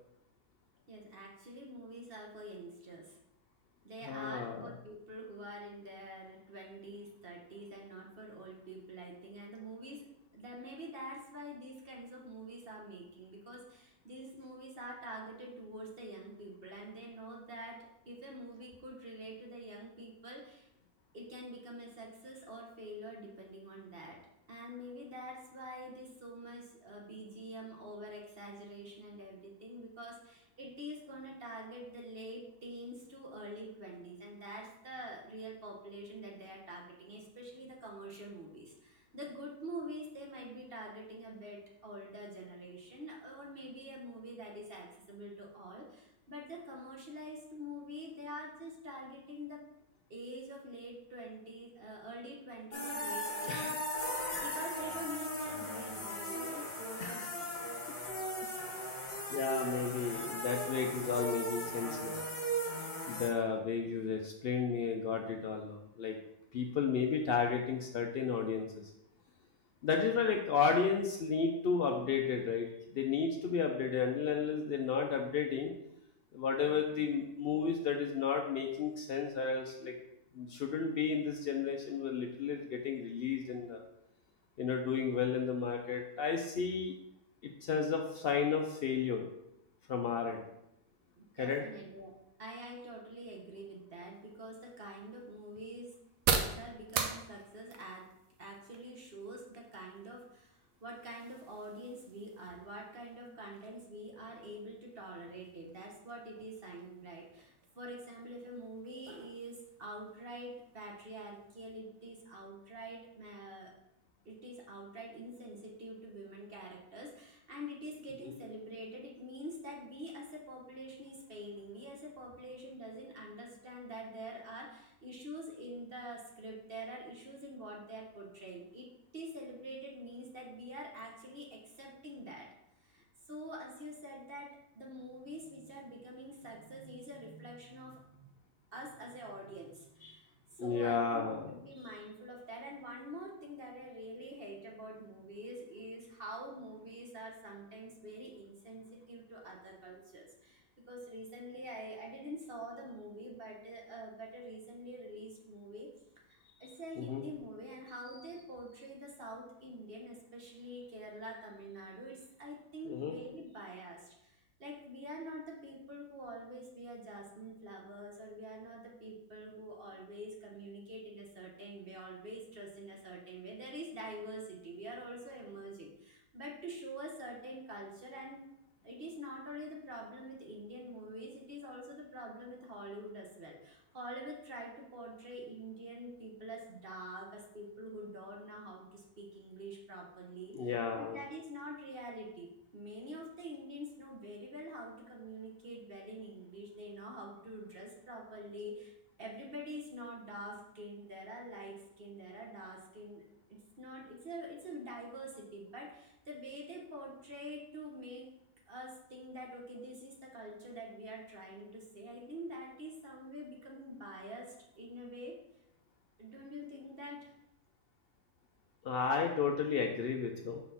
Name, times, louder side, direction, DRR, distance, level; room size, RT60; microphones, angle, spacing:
voice 1, 0.9-3.2 3.8-10.1 10.3-20.7 21.1-24.2 24.5-49.6 50.1-53.7 54.4-57.5 91.2-92.1 92.4-95.9 96.3-98.1 98.4-113.7 114.2-128.9 129.1-132.5 132.8-138.3 138.7-140.2 140.6-155.9 156.3-178.5 178.8-198.9 199.2-203.2 203.5-208.3 208.7-215.3 216.2-217.3, right 1 dB, 40° right, -1 dB, 1.2 m, -46 dB
voice 2, 4.0-4.7 53.5-53.8 57.0-57.3 58.4-58.5 59.3-62.2 63.1-66.1 66.5-68.9 69.8-75.7 76.3-79.9 80.3-83.8 84.6-86.9 87.4-89.2 89.9-90.4 91.4-91.6 118.2-118.3 140.0-140.1 140.6-141.5 157.0-157.2 162.9-163.2 190.5-191.2 218.8-220.6, left 6 dB, 80° left, 3 dB, 0.5 m, -33 dB
sound 1, 52.7-63.3, equal, 40° left, 1.4 m, -38 dB
sound 2, 94.1-111.7, right 6 dB, 65° right, 1.0 m, -43 dB
4.2 x 4.1 x 5.6 m, 0.82 s
omnidirectional pair, 1.7 m